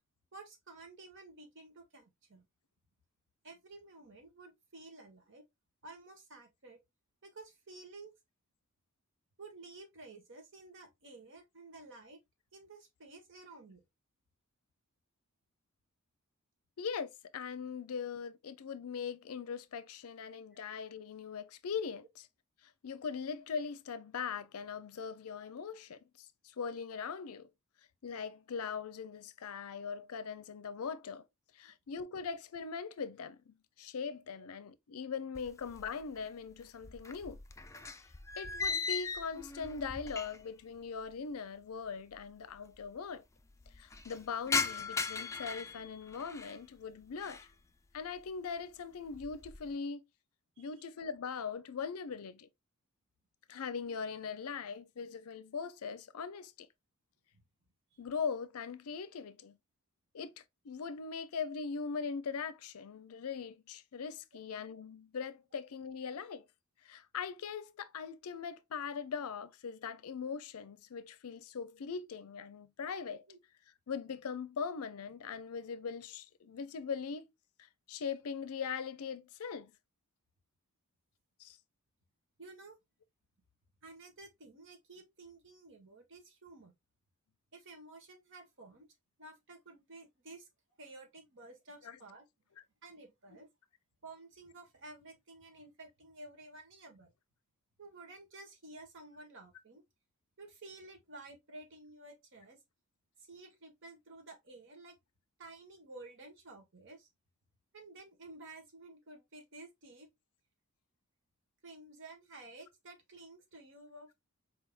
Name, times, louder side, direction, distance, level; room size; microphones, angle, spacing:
voice 1, 0.3-2.5 3.4-5.4 5.8-6.8 7.2-8.1 9.4-12.2 12.5-13.8 31.6-31.7 50.6-50.9 57.3-57.4 57.9-58.0 73.3-73.4 82.4-82.8 83.8-86.7 87.5-88.9 89.2-90.5 90.8-92.2 92.8-93.5 94.0-97.1 97.8-99.8 100.4-102.6 103.2-105.0 105.4-107.1 107.7-110.1 111.6-114.1, right 2 dB, 60° right, 1.4 m, -53 dB
voice 2, 16.8-22.3 22.6-27.5 28.0-31.3 31.5-37.4 38.4-43.2 43.7-47.5 47.9-50.0 50.6-52.5 53.5-56.7 58.0-59.6 60.1-60.3 60.6-66.4 66.8-73.2 73.9-77.3 77.9-79.7 81.4-81.6 91.8-92.0, left 6 dB, 70° left, 0.5 m, -41 dB
sound 1, 35.3-36.2 36.5-40.6 40.9-41.0 41.8-41.9 42.1-42.2 42.5-43.0 43.4-46.6 47.0-47.5 48.0-48.4 48.8-49.7, left 5 dB, 15° left, 0.4 m, -39 dB
4.6 x 3.5 x 2.4 m
head